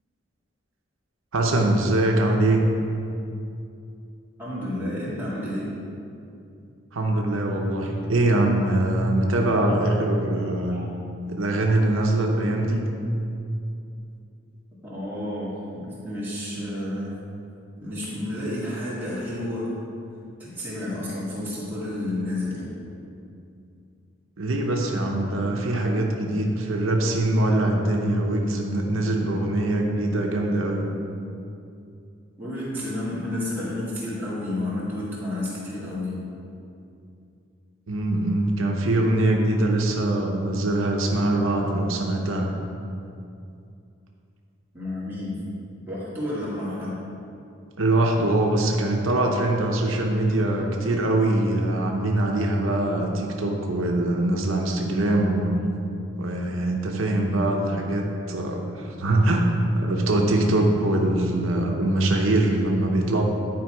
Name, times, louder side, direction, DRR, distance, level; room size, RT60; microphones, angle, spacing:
voice 1, 1.3-2.6 6.9-10.8 11.3-12.8 24.4-30.8 37.9-42.5 47.8-55.5 56.2-63.2, right 1 dB, 85° right, 1 dB, 0.8 m, -23 dB
voice 2, 4.4-5.7 10.7-10.8 14.8-17.2 17.8-19.7 20.4-22.7 25.2-25.4 25.8-26.1 32.4-36.2 44.7-45.4 45.8-47.0, left 1 dB, 10° right, -9 dB, 2.0 m, -31 dB
10.5 x 4.6 x 4.7 m, 2.6 s
head